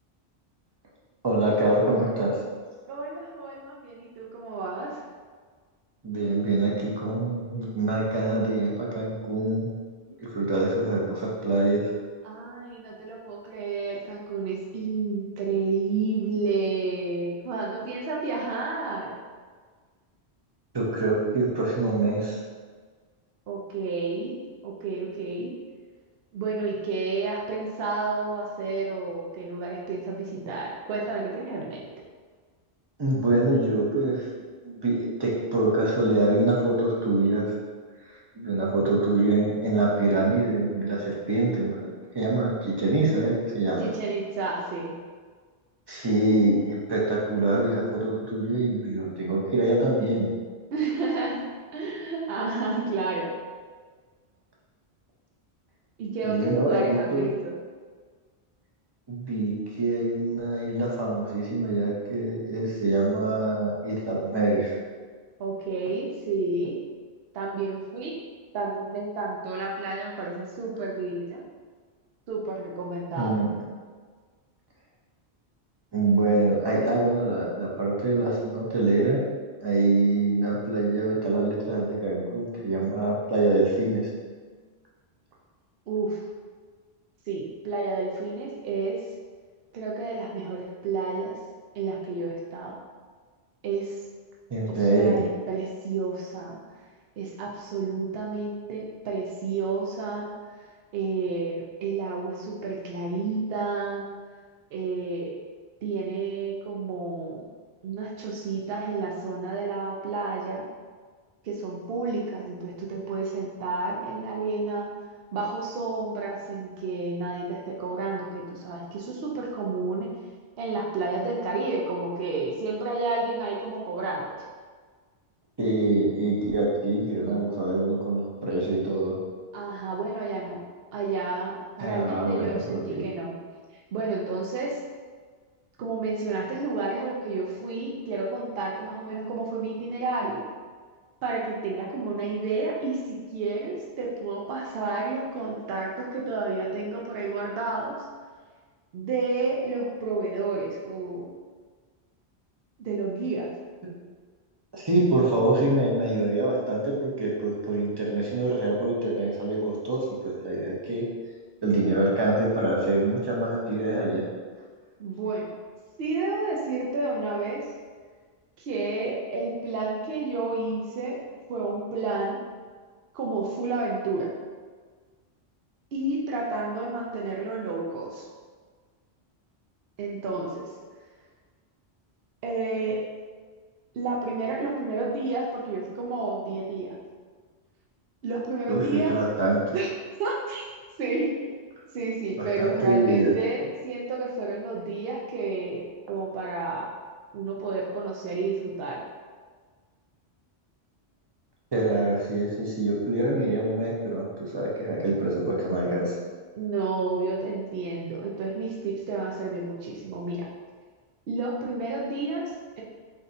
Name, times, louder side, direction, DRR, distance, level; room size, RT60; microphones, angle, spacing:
voice 1, 1.2-2.4 6.0-9.7 10.2-11.9 20.7-22.4 33.0-34.3 34.6-37.5 38.4-41.9 42.1-43.9 45.9-50.3 56.2-57.3 59.1-64.7 73.2-73.5 75.9-79.2 79.6-84.1 94.5-95.2 125.6-129.2 131.8-133.1 154.7-161.0 161.6-164.3 188.7-189.8 192.4-193.3 201.7-206.2, right 2 dB, 25° right, -4 dB, 0.6 m, -25 dB
voice 2, 2.9-5.0 12.2-19.1 23.5-24.3 24.6-25.5 26.3-31.9 43.8-44.9 50.7-51.5 51.7-53.3 56.0-57.5 65.4-66.8 67.3-68.2 68.5-71.4 72.3-73.4 85.9-86.2 87.3-89.0 89.7-91.3 91.7-92.8 93.6-94.0 94.7-96.6 97.2-100.3 100.9-104.0 104.7-105.3 105.8-107.5 107.8-110.7 111.4-114.9 115.3-120.1 120.6-124.5 129.5-130.6 130.9-133.4 133.9-134.8 135.8-140.4 141.2-148.0 148.9-151.3 152.8-153.5 165.0-165.5 166.0-167.7 168.6-171.2 171.5-172.4 173.1-174.3 175.9-178.3 180.0-180.6 182.4-183.0 183.9-186.9 188.2-189.2 189.7-189.9 190.2-190.7 191.0-191.5 191.9-196.9 197.3-199.0 206.6-210.5 211.3-212.8, right 3 dB, 65° right, -2 dB, 0.8 m, -30 dB
4.1 x 3.6 x 2.6 m, 1.5 s
omnidirectional pair, 1.1 m